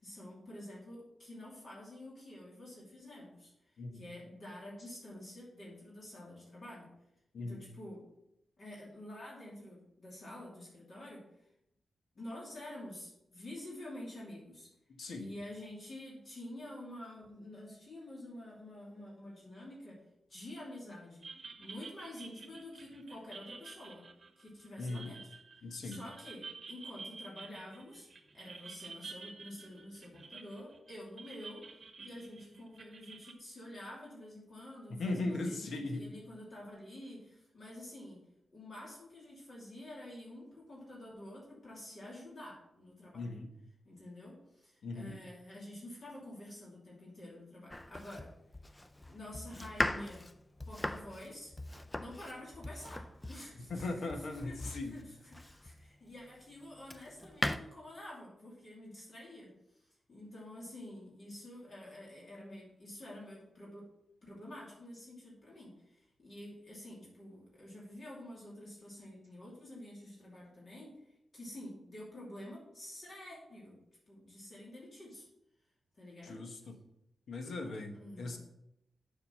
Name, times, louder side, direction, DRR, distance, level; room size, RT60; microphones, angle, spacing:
voice 1, 0.0-3.5 3.9-6.9 7.4-8.0 8.6-11.2 12.1-14.7 15.2-20.0 20.3-21.3 21.6-24.0 24.4-25.3 25.8-28.1 28.3-31.7 32.0-38.2 38.5-43.4 43.8-48.3 49.1-50.2 50.7-51.5 52.0-53.9 54.3-63.9 64.2-71.0 71.3-73.8 74.1-75.3 76.0-76.4 77.9-78.4, left 1 dB, 50° left, -4 dB, 2.6 m, -49 dB
voice 2, 7.3-7.6 15.0-15.3 24.8-25.1 25.6-26.0 34.9-36.1 43.1-43.5 44.8-45.2 53.7-55.0 76.2-76.7 77.3-78.4, left 2 dB, 80° left, 4 dB, 1.2 m, -38 dB
sound 1, 21.2-33.3, right 4 dB, 50° right, 0.9 m, -50 dB
Domestic sounds home sounds, 47.7-55.9 56.4-57.6, left 1 dB, 15° left, 0.4 m, -40 dB
7.2 x 5.1 x 5.6 m, 0.82 s
wide cardioid pair, 95°, 0 cm